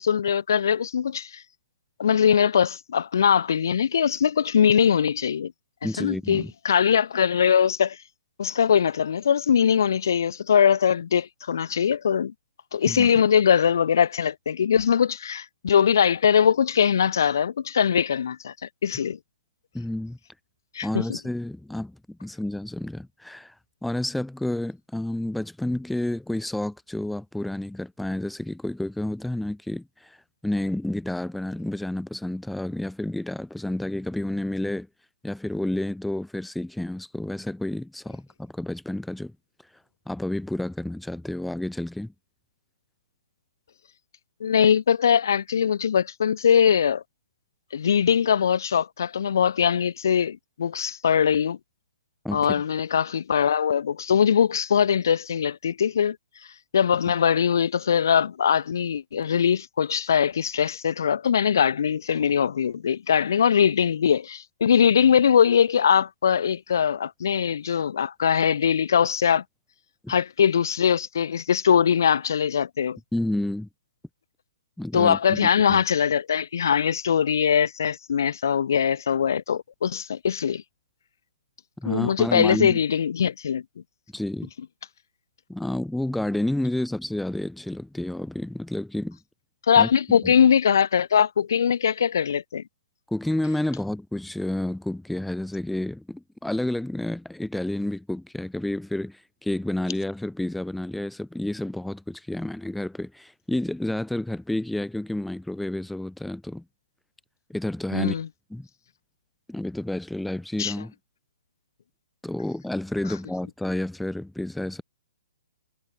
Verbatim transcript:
सुन रहे हो कर रहे हो उसमें कुछ, मतलब ये मेरा पर्स अपना ओपिनियन है कि उसमें कुछ मीनिंग होनी चाहिए। ऐसा ना जी। कि खाली आप कर रहे हो उसका उसका कोई मतलब नहीं, थोड़ा सा मीनिंग होनी चाहिए उसमें, थोड़ा सा डेप्थ होना चाहिए। तो तो इसीलिए हम्म, मुझे गजल वगैरह अच्छे लगते हैं, क्योंकि उसमें कुछ, जो भी राइटर है वो कुछ कहना चाह रहा है, वो कुछ कन्वे करना चाह रहा है, इसलिए। हम्म। और वैसे आप, समझा समझा। और ऐसे आपको अम, बचपन के कोई शौक जो आप पूरा नहीं कर पाए, जैसे कि कोई कोई का होता है ना कि उन्हें गिटार बना बजाना पसंद था, या फिर गिटार पसंद था कि कभी उन्हें मिले या फिर वो लें तो फिर सीखें उसको, वैसा कोई शौक आपका बचपन का जो आप अभी पूरा करना चाहते हो आगे चल के? नहीं पता है एक्चुअली, मुझे बचपन से रीडिंग का बहुत शौक था, तो मैं बहुत यंग एज से बुक्स पढ़ रही हूँ, ओके। और मैंने काफी पढ़ा हुआ है बुक्स, तो मुझे बुक्स बहुत इंटरेस्टिंग लगती थी। फिर जब अब मैं बड़ी हुई तो फिर अब आदमी रिलीफ खोजता है कि स्ट्रेस से थोड़ा, तो मैंने गार्डनिंग फिर मेरी हॉबी हो गई, गार्डनिंग और रीडिंग भी है, क्योंकि रीडिंग में भी वही है कि आप एक अपने जो आपका है डेली का, उससे आप हट के दूसरे उसके किसी के स्टोरी में आप चले जाते हो, हम्म। तो आपका ध्यान मतलब वहां चला जाता है कि हाँ ये स्टोरी है, ऐसा इसमें ऐसा हो गया है, ऐसा हुआ है, तो उसमें इसलिए तो हाँ, मुझे हमारा पहले से माइंड। रीडिंग ही अच्छी लगती जी। हाँ, वो गार्डनिंग मुझे सबसे ज़्यादा ही अच्छी लगती है हॉबी, मतलब कि है। तो आपने है। कुकिंग भी कहा था, तो आप कुकिंग में क्या क्या कर लेते हैं? कुकिंग में मैंने बहुत कुछ कुक किया है, जैसे कि अलग अलग इटालियन भी कुक किया है कभी, फिर केक बना लिया, फिर पिज़्ज़ा बना लिया, ये सब ये सब बहुत कुछ किया है मैंने घर पे। ये ज- ज़्यादातर घर पे ही किया है, क्योंकि माइक्रोवेव ये सब होता है, तो इधर तो है हम्म। नहीं। अभी तो बैचलर लाइफ जी रहा अच्छा। हूँ। तो अल्फ्रेडो पास्ता या फिर पिज़्ज़ा,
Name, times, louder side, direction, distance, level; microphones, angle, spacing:
voice 1, 0.0-1.4 2.0-5.5 6.0-8.0 8.4-12.3 12.7-19.2 20.7-21.0 44.4-47.0 47.7-51.6 52.3-56.2 56.7-69.4 70.1-73.0 74.9-80.6 81.8-83.6 89.7-92.6 107.9-108.3 110.6-110.7, left 7 dB, 65° left, 0.4 m, -21 dB
voice 2, 5.8-6.5 12.9-13.1 19.7-20.2 20.8-23.5 23.8-30.2 30.4-34.9 35.2-39.3 40.1-42.1 52.2-52.5 70.0-70.1 73.1-73.7 74.8-75.8 81.8-82.8 84.1-84.5 85.5-89.2 89.8-89.9 90.2-90.3 93.1-106.6 107.5-108.2 108.5-108.7 109.5-110.9 112.2-114.8, left 1 dB, ahead, 0.6 m, -30 dB
hypercardioid pair, 170°, 2 cm